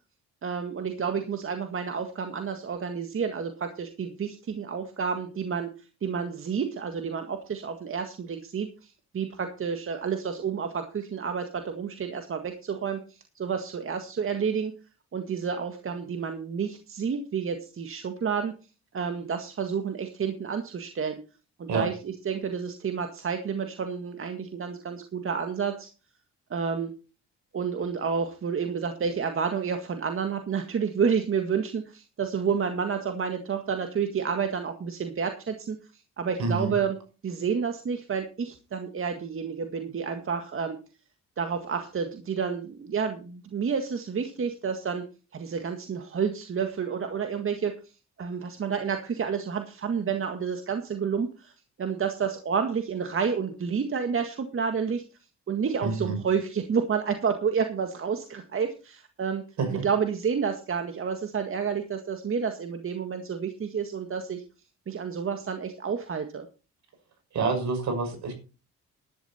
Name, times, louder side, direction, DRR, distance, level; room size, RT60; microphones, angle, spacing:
voice 1, 0.4-14.7 15.1-18.5 18.9-21.2 21.6-25.9 26.5-26.9 27.5-36.9 37.2-40.8 41.4-45.1 45.3-47.8 48.2-55.0 55.5-59.4 59.7-64.4 64.9-66.5, right 6 dB, 45° right, 6 dB, 1.8 m, -30 dB
voice 2, 36.4-36.7 55.8-56.2 59.6-59.8 67.3-68.3, right 4 dB, 65° right, 5 dB, 6.2 m, -27 dB
11.5 x 11.0 x 4.3 m, 0.33 s
cardioid pair, 90°, 30 cm